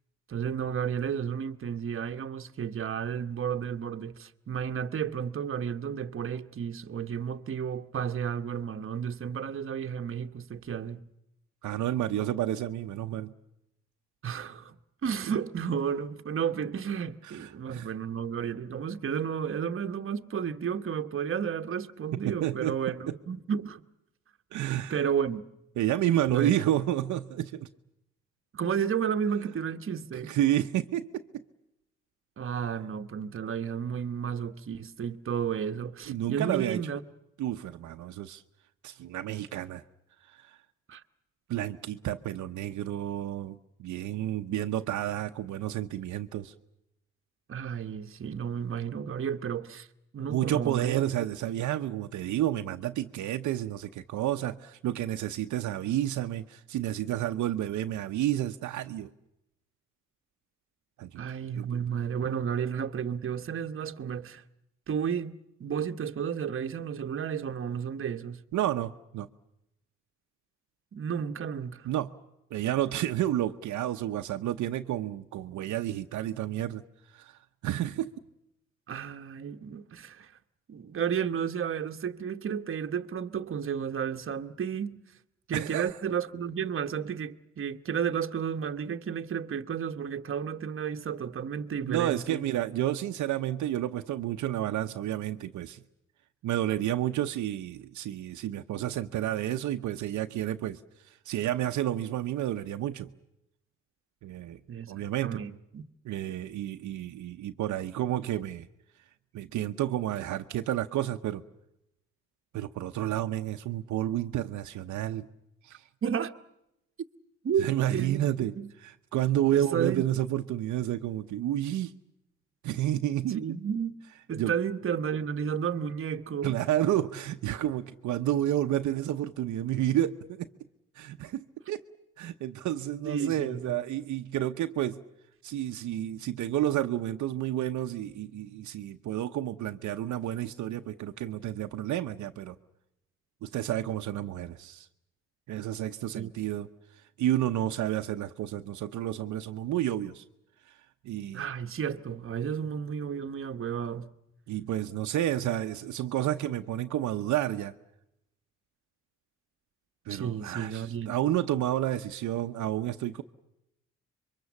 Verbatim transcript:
Entonces, no, Gabriel, eso es una intensidad, digamos que ya al borde del borde. Imagínate de pronto, Gabriel, donde por X o Y motivo pase algo, hermano, donde usted embarace a esa vieja de México, ¿usted qué hace? Ah, no, el marido se parece a mí, menos mal. No, no, pues, no, pues, eh, bueno, no, Gabriel, digamos que eso no, eso no es lo más positivo que me podrías haber respondido, pero bueno, pero bueno, Ella misma lo entonces, dijo. ¿cómo si ella fue la misma que tiró el chiste? Sí. Ah, no, pero entonces la hija es muy masoquista y todo eso, Y y es nunca lo muy había hecho. linda. Uf, hermano, eso es una mexicana. Blanquita, pelo negro, bien, bien dotada, con buenos sentimientos. Ay, sí, no me imagino, Gabriel, pero uno Mucho como hombre, poder, o sea, esa vieja, como te digo, me manda tiquetes y no sé qué cosa. Lo que necesites, avísame. Si necesitas algo del bebé, me avisas, tal. Y yo, ay, yo, ay, yo, hijo de madre. Bueno, Gabriel, una pregunta. ¿Y vos tenés las comer? ¿Tú y vos y tu esposa se revisan los celulares o no? No son de esos. no, no, no, Nunca, nunca. no. Ella lo tiene bloqueado, su WhatsApp lo tiene con, con huella digital y toda mierda. Ay, no. Gabriel, no sé, a ver, ¿usted qué le quiere pedir de pronto consejos al Santi que quiere hacer las cosas bien o al Santi que, que quiere hacer las cosas mal? Diga quién le quiere pedir consejos porque cada uno tiene una vista totalmente No, es que diferente. mira, yo sinceramente yo lo he puesto mucho en la balanza, obviamente, y pues me dolería mucho si, si, si mi esposa se entera de eso y pues ella quiere, pues, si ella me hace lo mismo a mí, me dolería mucho, eh, obviamente. Exactamente. Eh, y, y, y y por ahí como que me, me tiento como a dejar quietas las cosas, pero, pero por otro lado, men, es un polvo internacional. Imagínate, ¿cuándo voy a volver a Estás, tener esa oportunidad? O sea, como que, uy. sí, Yo, estás internacionalizando al muñeco. claro, yo como que, ¿cuándo voy a volver a tener esa oportunidad en mi vida? Entonces, no Sí, sé, o sí. sea, y, y creo que pues, si, si, si tengo los argumentos muy buenos y, y, y- y si puedo como plantear una buena historia, pues creo que no tendría problema ya, pero usted sabe cómo son las mujeres, ese sexto Sí. sentido, y uno no sabe hacer las cosas, nosotros los hombres somos muy obvios. Y, Ay, cierto. A veces somos muy obvios, muy agüevados. y pues no sé, o sea, es- son cosas que me ponen como a dudar ya. Pero Sí, sí, ay, Gabriel. aún no he tomado la decisión, aún estoy co-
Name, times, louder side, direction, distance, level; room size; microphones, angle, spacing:
voice 1, 0.3-11.0 14.2-14.8 15.0-23.8 24.7-25.4 26.3-26.5 28.5-30.4 32.4-37.0 40.9-41.0 47.5-49.9 50.1-51.1 61.2-64.4 64.9-68.4 70.9-71.9 78.9-80.3 80.7-85.0 85.5-92.4 104.7-105.9 116.0-116.3 117.4-118.7 119.5-120.0 123.3-124.0 124.3-126.5 133.0-133.8 146.1-146.3 151.3-154.1 160.1-161.1, right 7 dB, 45° right, 1.1 m, -32 dB
voice 2, 11.6-13.3 17.2-17.9 22.2-22.8 23.1-23.2 24.5-25.0 25.8-27.7 30.1-31.4 36.1-36.8 37.4-38.4 38.8-39.8 40.3-40.6 41.5-46.5 50.3-59.1 61.0-61.2 61.6-61.8 68.5-69.3 71.8-72.1 72.5-76.8 77.1-78.1 85.5-85.9 91.9-95.8 96.4-103.1 104.2-104.6 104.9-105.4 106.0-108.7 109.3-111.4 112.5-115.3 115.6-115.8 117.6-118.6 118.8-121.9 122.6-123.4 124.4-124.5 126.4-130.5 131.0-131.8 132.2-135.0 135.4-142.6 143.4-144.9 145.5-146.7 147.2-150.2 150.7-150.8 151.0-151.5 154.5-157.7 160.1-163.2, right 12 dB, 75° right, 0.8 m, -30 dB
26.5 x 23.0 x 7.1 m
cardioid pair, 90°, 30 cm